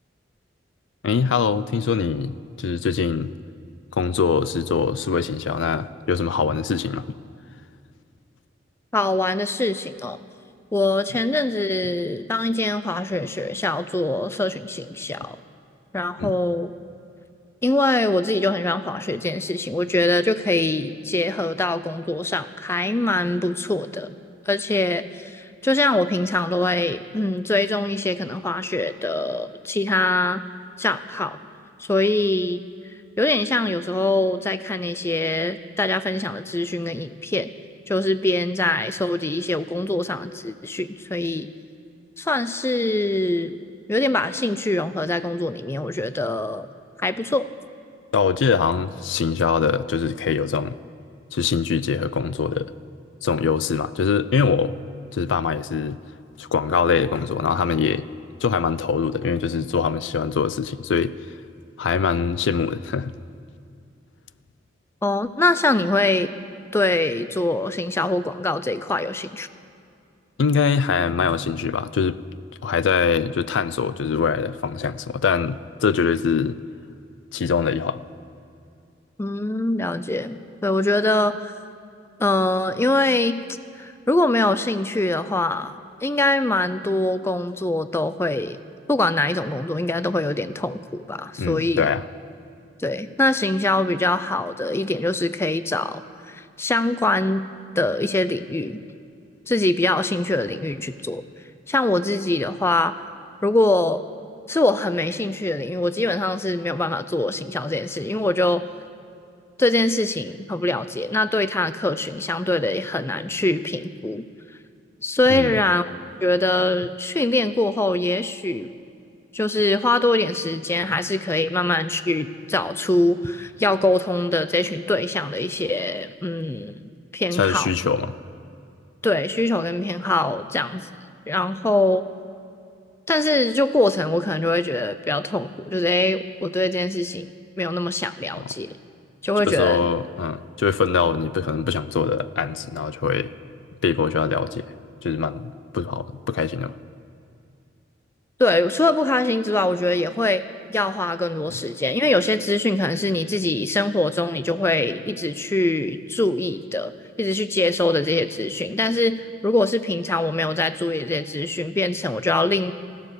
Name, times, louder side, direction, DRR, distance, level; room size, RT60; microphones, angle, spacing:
voice 1, 1.0-3.3 3.9-7.0 16.2-16.4 48.1-50.8 51.3-52.7 53.2-54.7 55.1-56.0 56.4-58.1 58.4-61.1 61.8-63.1 70.4-72.2 72.6-76.6 77.3-78.0 91.4-92.0 115.3-115.6 127.3-128.2 138.4-138.5 139.4-143.3 143.8-144.7 145.0-146.7, left 6 dB, 75° left, 17 dB, 0.4 m, -23 dB
voice 2, 8.9-10.2 10.7-15.4 15.9-16.7 17.6-24.2 24.5-30.4 30.8-31.4 31.8-32.6 33.2-37.5 37.9-41.5 42.2-43.6 43.9-46.7 47.0-47.5 65.0-66.3 66.7-69.5 79.2-81.5 82.2-83.4 83.8-85.7 86.0-88.6 88.9-91.9 92.8-97.5 97.8-98.8 99.5-101.2 101.7-102.9 103.4-104.0 104.5-108.6 109.6-114.2 115.0-115.9 116.2-118.7 119.3-126.7 127.1-127.7 129.0-130.9 131.3-132.0 133.1-137.3 137.6-138.7 139.2-139.9 148.4-150.4 150.7-156.9 157.2-162.7, left 2 dB, 15° left, 13 dB, 0.4 m, -23 dB
15.0 x 12.0 x 6.7 m, 2.4 s
head